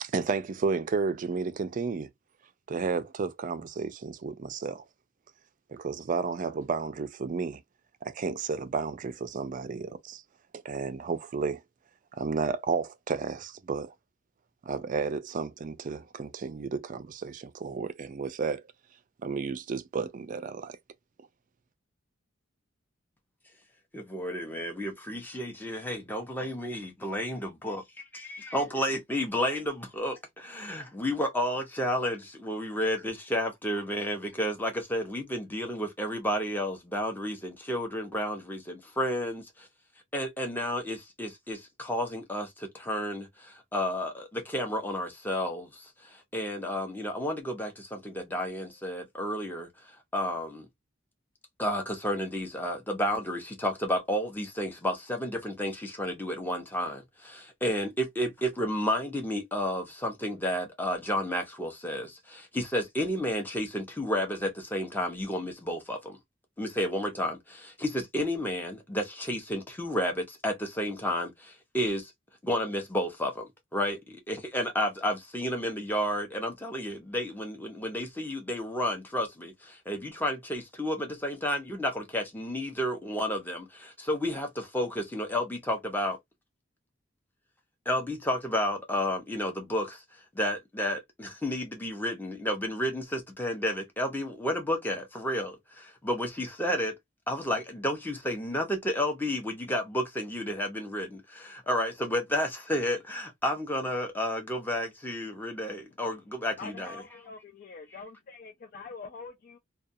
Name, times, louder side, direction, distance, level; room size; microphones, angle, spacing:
voice 1, 0.0-2.1 2.7-4.8 5.7-7.6 8.0-10.2 10.6-11.6 12.1-13.9 14.6-18.6 19.2-20.8, right 5 dB, 45° right, 0.4 m, -32 dB
voice 2, 23.9-27.8 28.2-39.7 40.1-49.7 50.1-50.7 51.6-66.2 66.6-72.1 72.4-86.2 87.9-90.0 90.3-96.9 97.3-107.0, equal, 10° left, 0.7 m, -31 dB
voice 3, 106.6-109.6, left 4 dB, 45° left, 0.4 m, -44 dB
2.3 x 2.3 x 2.6 m
head